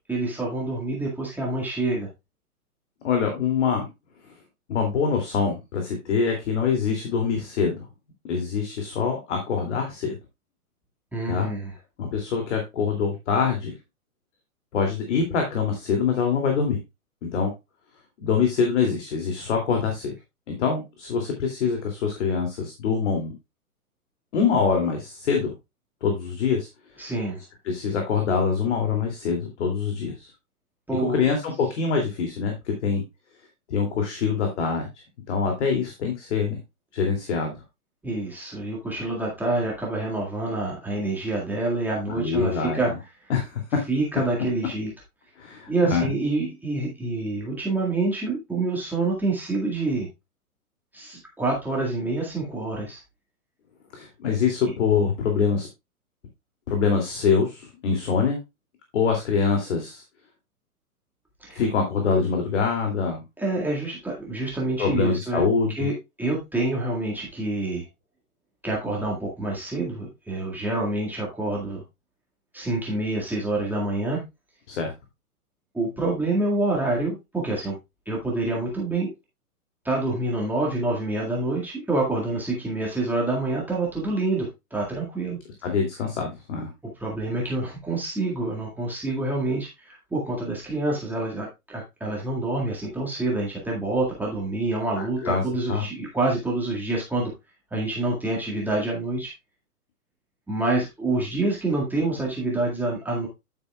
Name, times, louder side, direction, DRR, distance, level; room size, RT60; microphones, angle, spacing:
voice 1, 0.1-2.1 11.1-11.7 27.0-27.4 30.9-31.3 38.0-42.9 43.2-43.3 43.9-44.9 45.7-50.1 50.9-53.0 61.4-61.6 63.4-65.4 65.7-67.8 68.6-71.8 72.5-74.2 75.7-77.7 78.1-79.1 79.8-85.4 86.8-97.3 97.7-99.3 100.5-103.3, right 2 dB, 5° right, -4 dB, 1.9 m, -27 dB
voice 2, 3.0-3.9 4.7-7.9 8.3-10.2 11.3-11.5 12.0-13.7 14.7-16.8 17.3-17.5 18.2-20.1 20.5-23.3 24.3-25.5 26.0-26.7 27.6-30.3 31.0-33.0 33.7-34.9 35.3-36.6 36.9-37.5 42.1-42.9 43.3-43.6 45.4-46.1 53.9-55.7 56.7-58.4 58.9-60.0 61.5-63.2 64.8-65.9 74.7-74.9 85.6-86.7 95.0-95.4 95.7-95.8, left 5 dB, 50° left, 3 dB, 2.7 m, -24 dB
10.0 x 8.7 x 2.3 m, 0.23 s
figure-of-eight pair, 130°, 45 cm